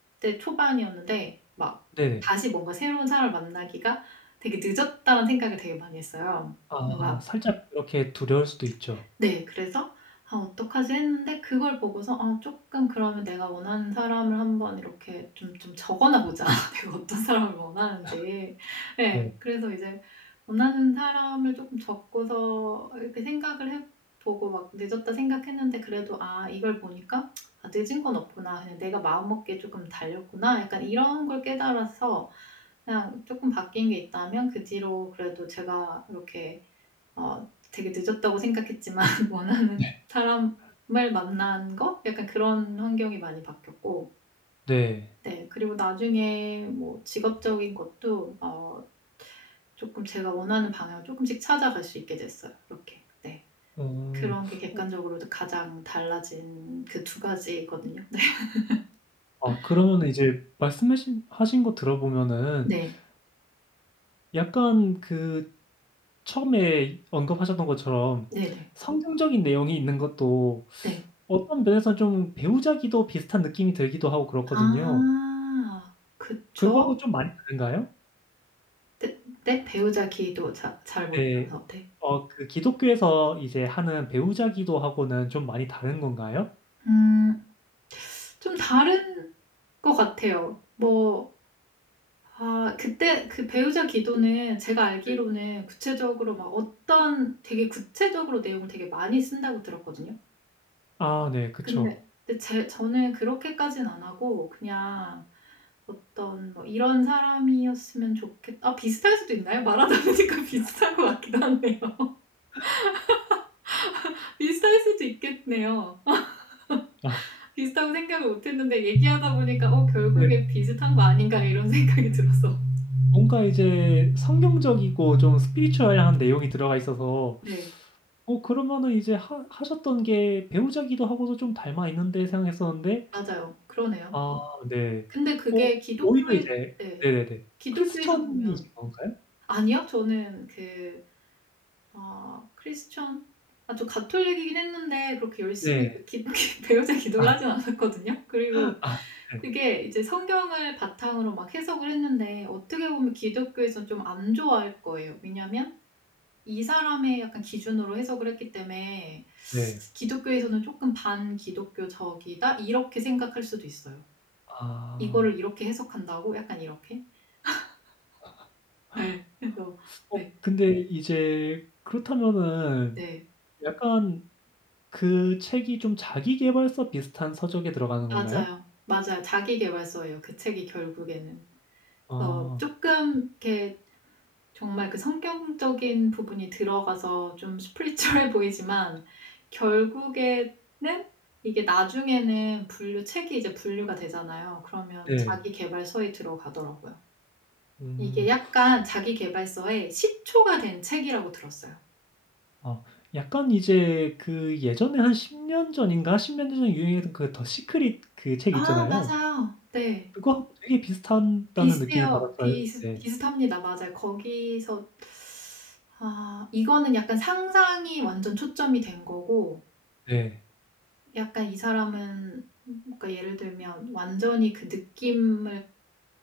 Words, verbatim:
때 초반이었는데 막 네네. 다시 뭔가 새로운 사람을 만나기가 되게 늦었다는 생각을 되게 많이 했어요. 아 뭔가 살짝 그렇게 두려울 수도 있죠. 네. 그래서 '아 어떡하지?' 했는데 그걸 보고서 '아 쪼끔 그러면 내가 원하는 사람을 한번 이렇게 좀 좀 적어나 보자. 내가 어떤 사람을 원하는지.' 네. 네. 그래서 이제 원하는 사람을 쪼끔 적고서 이렇게 생각을 해 보고 막 늦었다 생각했는데 그래도 '아 이걸 보니까 아 늦은 건 없구나. 그냥 내가 마음먹기에 쪼끔 달렸구나.' 약간 이런 걸 깨달아서 그냥 쪼끔 바뀐 게 있다면 그 뒤로 그래도 제가 이렇게 어 되게 늦었다고 생각했지만 원하는 네. 사람을 만난 거 약간 그런 환경이 많이 바뀌었고 네. 네. 그리고 나중에 뭐 직업적인 것도 어 쪼끔 제가 원하는 방향을 쪼끔씩 찾아갈 수 있게 됐어요. 이렇게 네. 어. 그런 게 어 객관적으로도 가장 달라진 그 두 가지거든요. 네. 아 그러면은 이제 말씀하신 하신 거 들어보면은 네. 약간 그 처음에 언급하셨던 것처럼 네네. 성경적인 내용이 있는 것도 네. 어떤 면에서는 좀 배우자 기도 비슷한 느낌이 들기도 하고 그렇거든요. 아 그거하고 그쵸. 좀 많이 다른가요? 네 네? 배우자 기도 자 잘 네. 몰라서. 네. 어 그 기독교에서 이제 하는 배우자 기도하고는 좀 많이 다른 건가요? 음. 좀 다른 것 같아요. 뭐 아 그때 그 배우자 기도는 제가 네. 알기로는 구체적으로 막 어떤 되게 구체적으로 내용을 되게 많이 쓴다고 들었거든요. 아 네. 그쵸. 근데 근데 제 저는 그렇게까지는 안 하고 그냥 어떤 뭐 '이런 사람이었으면 좋겠' 아 비슷할 수도 있나요? 말하다 보니까 비슷한 것 같기도 하네요. 비슷할 수도 있겠네요. 아. 비슷하고 생각을 못 했는데 얘기하다 보니까 '어 네. 결국에 비슷한 거 아닌가.' 이런 생각이 들어서. 뭔가 이제 성경적이고 좀 스피리추얼한 내용이 들어가 있어서 네. 어 그러면은 이제 하 하셨던 게 배우자 기도하고도 좀 닮아 있는데 생각했었는데 맞아요. 그러네요. 아 네. 근데 어 그게 오히려 기독교에 이제 네. 네네네. 기독교에서 보면 크리스천이신 건가요? 아니요. 저는 그 아 크리스천 아 저 가톨릭이긴 했는데 그렇게 열심히 네. 그 기 기 배우자 기도를 아. 하진 않았거든요. 그리고 아 네. 그게 이제 성경을 바탕으로 막 해석을 했는데 어떻게 보면 기독교에서는 좀 안 좋아할 거예요. 왜냐하면 이 사람의 약간 기준으로 해석을 했기 때문에 네. 기독교에서는 쪼끔 '반기독교적이다.' 이렇게 생각할 수도 있어요. 아. '이거를 이렇게 해석한다고?' 약간 이렇게. 예. 그래서 어 네. 근데 이제 그렇다면은 네. 약간 그 책이 좀 자기계발서 비슷한 서적에 들어가는 건가요? 맞아요. 맞아요. 자기계발서예요 그 책이 결국에는. 그래서 아. 쪼끔 이렇게 정말 그 성경적인 부분이 들어가서 좀 스피리추얼해 보이지만 결국에는 이게 나중에는 분류 책이 이제 분류가 되잖아요. 그러면 네. 자기계발서에 들어가더라고요. 이게 음. 약간 자기계발서의 시초가 된 책이라고 들었어요. 아 약간 이제 그 예전에 한 십 년 전인가 십 년 전에 유행했던 그 더 시크릿 그 책 아 있잖아요. 맞아요. 네. 그거하고 되게 비슷한다는 느낌을 비슷해요. 받았어요. 비슷 네. 비슷합니다. 맞아요. 거기서 아 이거는 약간 상상이 완전 초점이 된 거고 네. 약간 이 사람은 그러니까 예를 들면 완전히 그 느낌을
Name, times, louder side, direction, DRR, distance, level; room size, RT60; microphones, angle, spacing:
voice 1, 0.2-1.7 2.2-6.5 6.8-7.2 9.2-23.8 24.3-27.2 27.7-36.6 37.2-37.4 37.7-39.8 40.1-40.5 40.9-43.5 43.8-44.1 45.2-48.8 49.2-49.5 49.8-52.3 52.9-53.0 53.2-53.4 54.1-58.8 59.5-59.7 62.6-62.9 68.3-68.7 70.8-71.0 74.5-75.9 76.2-76.9 79.0-79.1 79.5-81.8 86.8-87.4 87.9-89.3 89.8-91.2 92.3-100.1 101.7-101.9 102.3-105.2 106.2-112.1 112.6-116.8 117.1-122.5 127.4-127.7 133.1-134.1 135.1-135.8 136.2-136.4 136.8-137.0 137.6-138.6 139.5-141.0 141.9-142.4 142.6-143.2 143.7-145.9 146.1-155.7 156.5-164.0 165.0-167.0 167.4-167.7 169.0-170.3 173.0-173.2 178.1-178.6 178.9-181.4 182.2-183.7 184.6-190.5 190.8-191.0 191.4-197.0 198.0-201.8 208.5-210.0 211.6-212.7 213.0-215.7 216.0-219.6 221.1-222.4 222.6-225.6, equal, 45° right, 1 dB, 2.8 m, -27 dB
voice 2, 6.7-9.0 18.0-18.2 19.1-19.3 39.8-39.9 44.7-45.1 53.8-54.8 59.4-62.7 64.3-65.4 66.3-68.3 68.8-70.9 71.3-75.0 76.6-77.8 81.1-81.5 82.0-86.5 95.1-95.2 101.0-101.9 112.5-112.7 117.0-117.2 120.2-120.3 123.1-127.8 128.3-133.0 134.1-135.0 135.5-135.7 136.0-136.7 137.0-137.4 137.7-139.1 145.6-146.0 147.2-147.4 148.5-149.4 159.5-159.8 164.5-165.2 168.2-168.3 168.9-169.1 170.1-171.6 171.9-173.0 173.6-174.2 174.9-178.4 182.1-182.6 195.1-195.4 197.8-198.3 202.6-207.9 208.2-209.1 210.2-213.0 220.1-220.4, left 1 dB, 25° left, 8 dB, 0.7 m, -26 dB
sound 1, 119.0-126.5, right 1 dB, 15° right, 0.5 m, -21 dB
7.2 x 4.7 x 5.0 m, 0.31 s
head